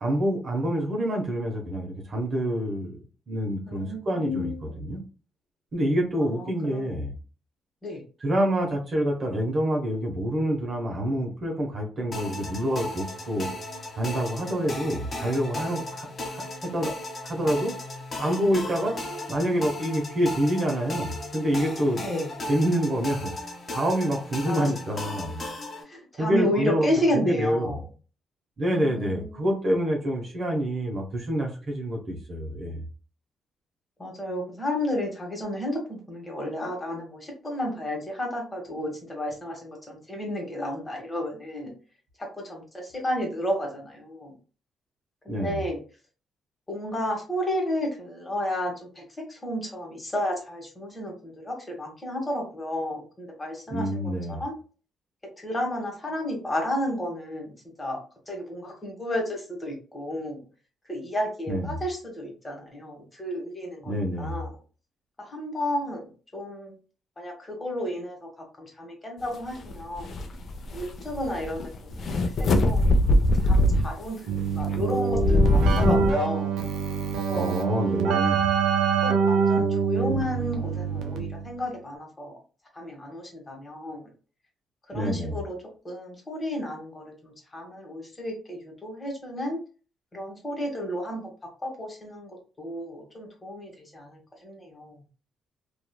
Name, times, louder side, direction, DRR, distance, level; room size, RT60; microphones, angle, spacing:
voice 1, 0.0-3.0 3.3-5.0 5.7-7.1 8.2-13.5 13.9-16.9 17.2-17.7 18.2-19.0 19.3-22.0 22.5-23.3 23.7-25.4 26.2-26.9 27.1-27.8 28.6-32.8 45.3-45.6 53.7-54.4 61.5-61.8 63.9-64.4 77.3-78.4 84.9-85.4, equal, 50° right, 1 dB, 0.8 m, -27 dB
voice 2, 3.7-4.9 6.3-6.9 7.8-8.0 22.0-22.3 24.4-24.7 25.9-27.9 28.7-29.5 34.0-41.7 42.2-44.4 45.2-45.8 46.7-54.5 55.4-57.5 57.8-58.0 58.3-60.4 60.8-64.5 65.2-66.7 67.2-70.1 70.7-76.5 77.2-77.5 78.1-78.4 79.0-82.4 82.7-84.1 84.9-85.6 85.8-89.6 90.1-91.3 91.6-95.0, left 1 dB, 20° left, 1 dB, 1.3 m, -32 dB
sound 1, 12.1-25.8, left 2 dB, 35° left, 0.9 m, -36 dB
sound 2, 69.7-69.8 70.0-74.1 74.6-76.1, left 1 dB, 55° left, 0.5 m, -21 dB
Keyboard (musical), 74.3-81.6, right 6 dB, 85° right, 0.5 m, -25 dB
3.0 x 2.4 x 2.2 m, 0.37 s
cardioid pair, 90°, 0 cm